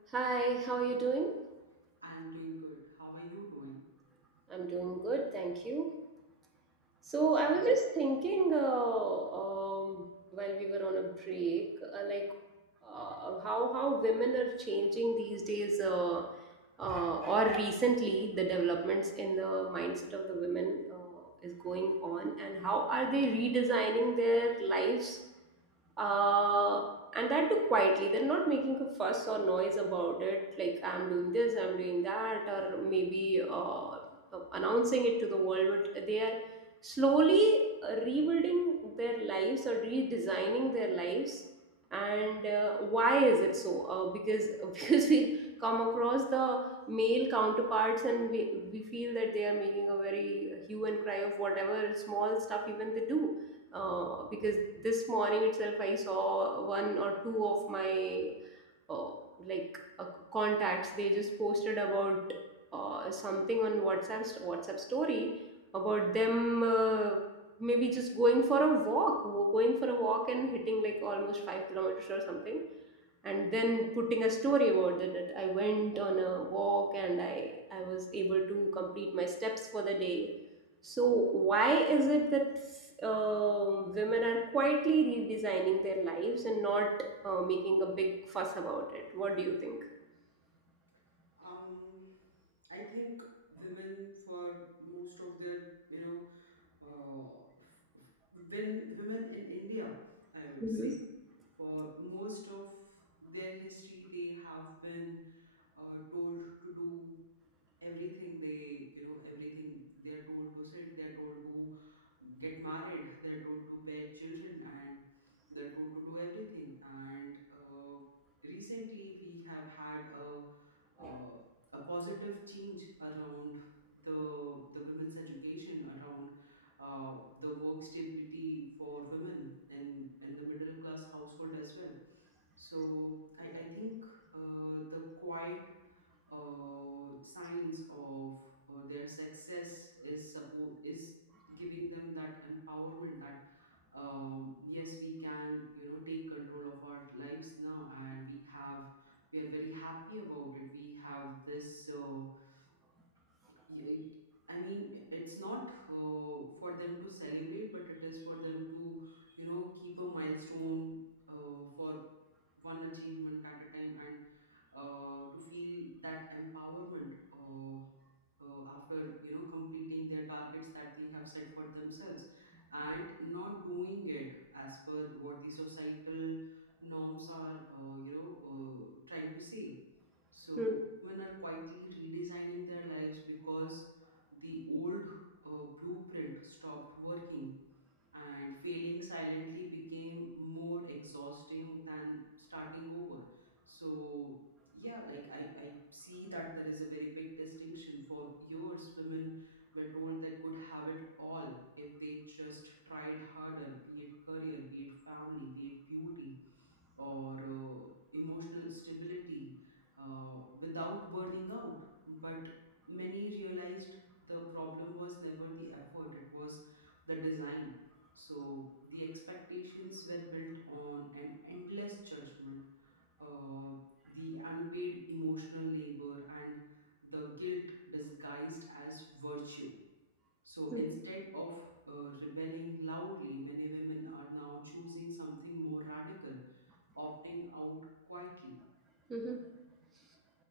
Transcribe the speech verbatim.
Hi, how are you doing? I'm doing good. How are you doing? I'm doing good, thank you. So I was just thinking, uh, um, while we were on a break, uh, like uh, how how women are changing these days, uh, uh, or recently the developments in the mindset of the women uh, is going on, and how are they redesigning their lives, uh, and that too quietly. They're not making a fuss or noise about it, like I'm doing this, I'm doing that, or maybe uh, announcing it to the world, but they are slowly uh, rebuilding their lives or redesigning their lives. And uh, why is it so? Uh, because because we come across the male counterparts, and we, we feel that they are making a very hue and cry of whatever small stuff even they do. Uh, because this morning itself I saw one or two of my uh, like uh, contacts, they just posted about uh, something on whatsapp whatsapp story about them, uh, maybe just going for a walk going for a walk and hitting like almost five kilometers or something, and then putting a story about that, that I went on a walk and I, I was able to complete my steps for the day. So why is it that uh, women are quietly redesigning their lives and not uh, making a big fuss about it? What do you think? Um, I think women, for most of their, you know, uh, f- f- when women in India, I would say, Mm-hmm. for most of their history, they have been uh, told to do everything they, you know, everything they're told to sit, they're told to get married, they're told to bear children, and they're told to do everything. And uh, recently, we have had a uh, a positive change around the the women's education, around uh, the work stability for women in in the middle class household as well. So I, I think uh, the quiet uh, signs of uh, their success is suppo- is giving them that empowerment that um, yes, we can, you know, take control of our lives now, and we have we are very happy about it. We have this uh, y- I mean, it's not uh, for them to celebrate, but it is for them to, you know, keep a milestone uh, for one achievement at a time, and uh, to feel that empowerment uh, uh, after, you know, completing their targets that they have set for themselves, and not doing it as per what the societal norms are, uh, you know, uh, trying to say. So women are quietly redesigning their lives because the old uh, blueprint stopped working, and failing silently became more exhausting than starting over. So yeah, like i i see that there is a very big distinction. For years, women were told they could have it all if they just tried harder, be it career, be it family, be it beauty, or uh, emotional stability, uh, without burning out. But many realized the problem was never the effort, it was the design. So the expectations were built on an endless judgment, uh, the unpaid emotional labor, and the guilt disguised as virtue. So instead of uh, rebelling loudly, many women are now choosing something more radical, opting out quietly. Mm-hmm.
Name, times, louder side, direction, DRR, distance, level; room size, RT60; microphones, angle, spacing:
voice 1, 0.1-1.3 4.5-5.9 7.1-10.1 10.3-12.3 12.8-16.2 16.8-25.2 26.0-26.8 27.1-34.0 34.3-36.4 36.8-41.4 41.9-46.6 46.9-53.3 53.7-58.3 58.9-59.1 59.4-59.6 60.0-62.2 62.7-65.3 65.7-67.2 67.6-72.6 73.2-80.3 80.8-82.5 83.0-86.9 87.2-89.8 100.6-100.9 121.0-121.2 180.6-180.8 230.7-230.8 239.1-239.4, right 2 dB, 20° right, 1 dB, 0.4 m, -31 dB
voice 2, 2.0-3.8 7.5-7.7 91.4-92.1 92.7-100.0 100.3-100.9 101.6-107.2 107.8-115.0 115.5-118.0 118.4-121.4 121.7-123.7 123.9-131.9 132.6-135.6 136.3-141.1 141.5-152.6 153.7-154.1 154.5-162.0 162.6-167.9 168.4-179.7 180.3-187.6 188.1-192.2 192.5-193.2 193.7-194.4 194.7-206.4 207.0-212.5 212.9-213.9 214.3-217.7 218.2-222.6 223.2-223.8 224.0-226.6 227.0-229.7 230.4-236.4 236.9-238.6, right 1 dB, 85° right, -2 dB, 0.6 m, -43 dB
3.6 x 2.2 x 2.6 m, 1.1 s
figure-of-eight pair, 100°, 0 cm